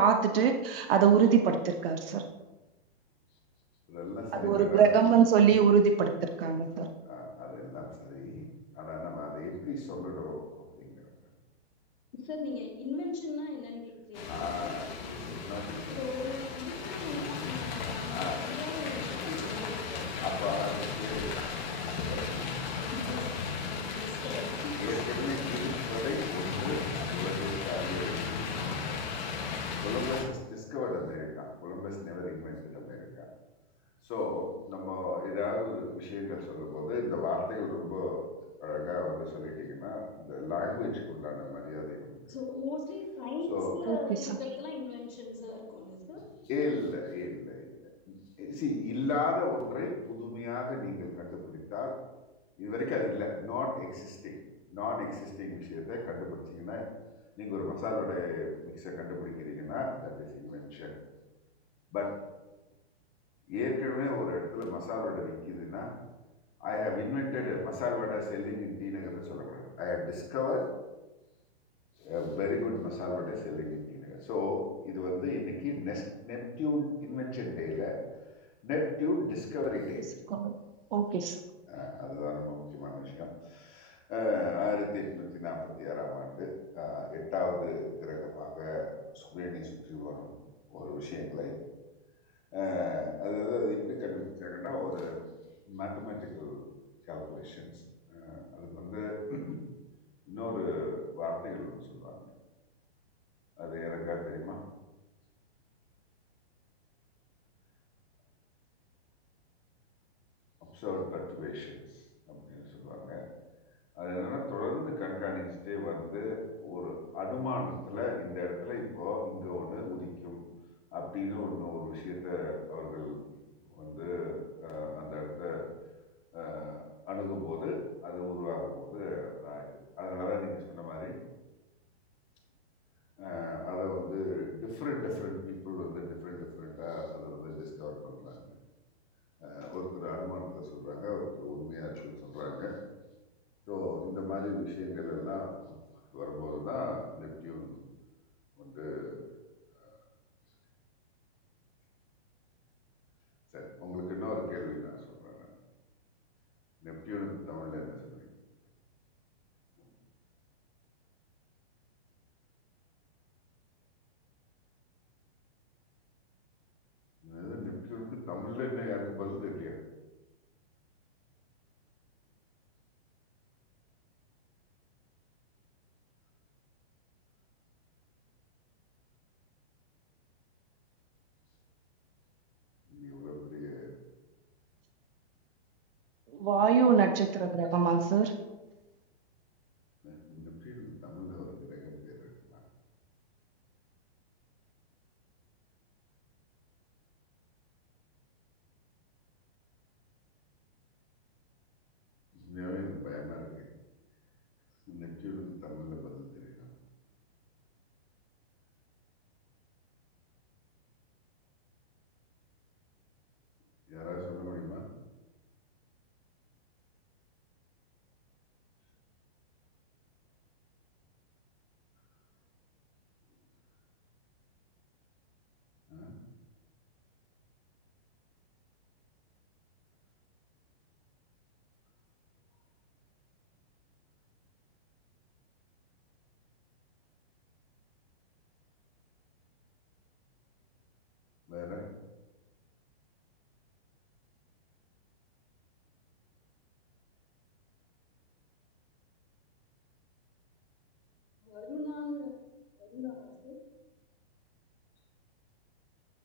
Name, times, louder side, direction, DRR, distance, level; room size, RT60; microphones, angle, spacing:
voice 1, 0.0-2.2 4.4-6.1 6.4-6.9 43.9-44.0 80.3-80.5 80.9-81.4 186.4-188.3, right 7 dB, 60° right, 5 dB, 0.8 m, -24 dB
voice 2, 3.9-4.9 5.4-5.5 7.0-8.5 8.7-11.0 14.3-16.3 18.1-18.4 20.2-21.4 21.7-22.5 24.8-29.1 29.8-33.3 34.0-42.2 43.5-43.7 46.4-51.9 52.6-54.4 54.7-56.9 57.4-60.9 61.9-62.1 63.5-65.9 66.6-70.7 72.0-78.0 78.6-80.0 81.7-90.3 90.7-91.5 92.5-95.3 95.7-96.6 97.1-97.8 98.1-99.7 100.3-102.1 103.6-104.6 110.6-113.2 113.9-120.4 120.9-123.2 123.7-125.6 126.3-126.8 127.1-129.7 130.0-131.2 133.2-138.5 139.4-142.8 143.7-145.8 146.1-147.9 148.6-149.2 149.7-149.9 153.5-155.5 156.8-158.3 159.8-159.9 167.2-169.8 182.9-183.9 190.0-192.6 202.3-203.6 204.9-206.7 213.9-214.8 225.9-226.1 241.5-241.9, left 3 dB, 25° left, -2 dB, 1.8 m, -36 dB
voice 3, 12.1-14.7 16.0-20.2 22.9-23.3 23.7-24.8 42.2-46.2 251.4-252.3 252.8-253.6, left 4 dB, 65° left, -9 dB, 2.8 m, -38 dB
sound 1, 14.1-30.2, left 5 dB, 45° left, 1.4 m, -36 dB
9.5 x 7.2 x 2.8 m, 1.1 s
hypercardioid pair, 150°, 33 cm